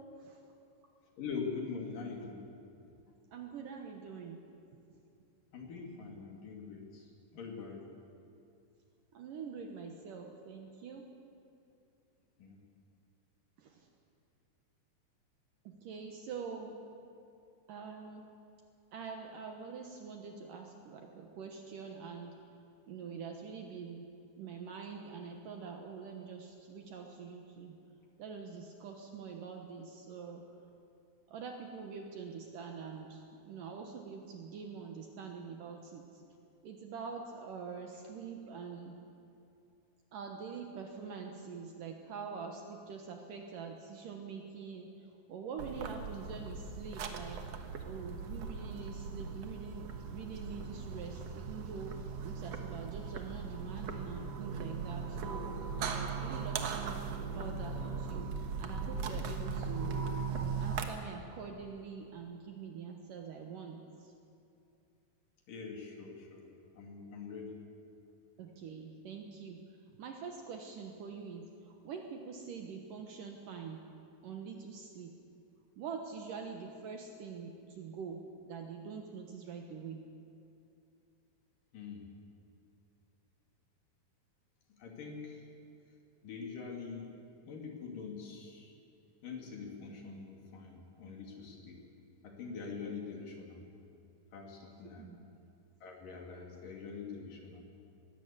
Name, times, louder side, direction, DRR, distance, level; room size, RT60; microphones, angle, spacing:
voice 1, 1.2-2.4 5.5-7.9 12.4-12.6 65.5-66.5 66.7-67.6 81.7-82.1 84.8-85.5 86.2-87.1 87.4-88.7 89.2-91.8 92.2-93.6 94.3-95.1 95.8-97.6, left 5 dB, 55° left, 1 dB, 3.6 m, -44 dB
voice 2, 3.3-4.4 4.9-5.0 9.1-11.0 13.6-13.9 15.6-16.8 17.7-18.3 18.9-22.3 22.9-24.1 24.4-27.8 28.2-30.4 31.3-36.2 36.6-39.0 40.1-52.0 52.2-55.5 55.9-57.0 57.3-60.0 60.4-64.1 68.4-69.6 70.0-73.8 74.2-75.1 75.8-78.2 78.5-80.0 95.0-95.2, right 5 dB, 65° right, 3 dB, 2.4 m, -45 dB
sound 1, 45.6-60.9, right 5 dB, 85° right, 1.4 m, -39 dB
21.0 x 16.0 x 8.3 m, 2.6 s
omnidirectional pair, 4.9 m